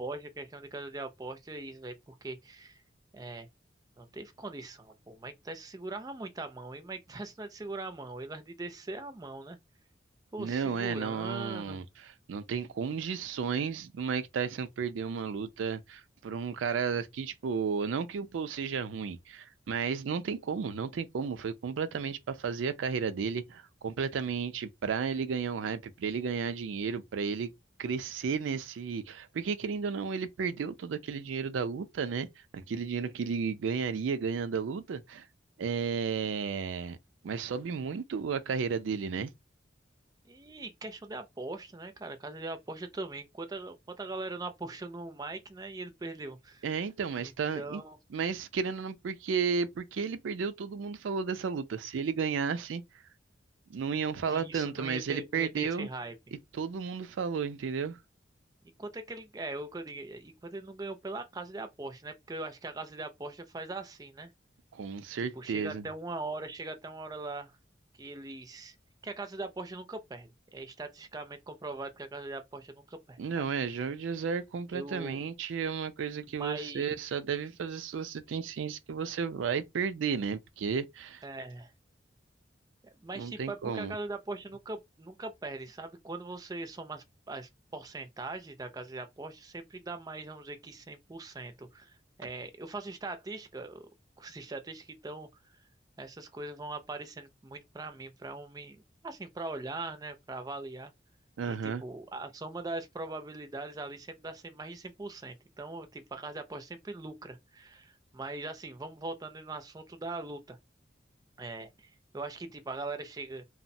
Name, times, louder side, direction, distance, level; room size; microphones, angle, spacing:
voice 1, 0.0-2.8 3.1-3.5 4.0-9.6 10.3-11.8 40.3-46.6 47.2-48.0 54.3-56.1 58.8-64.3 65.3-67.6 68.0-68.8 69.0-73.5 74.7-75.2 76.4-76.9 81.2-81.7 83.0-93.9 94.2-95.6 96.0-100.9 101.5-110.6 111.4-113.4, right 2 dB, 20° right, 0.4 m, -41 dB
voice 2, 10.4-27.5 27.8-32.3 32.5-35.3 35.6-37.0 37.2-39.3 46.6-47.8 48.1-52.8 53.7-55.9 56.5-58.0 64.7-65.8 73.2-81.2 83.2-84.0 101.4-101.8, right 6 dB, 85° right, 0.4 m, -33 dB
2.9 x 2.0 x 2.6 m
head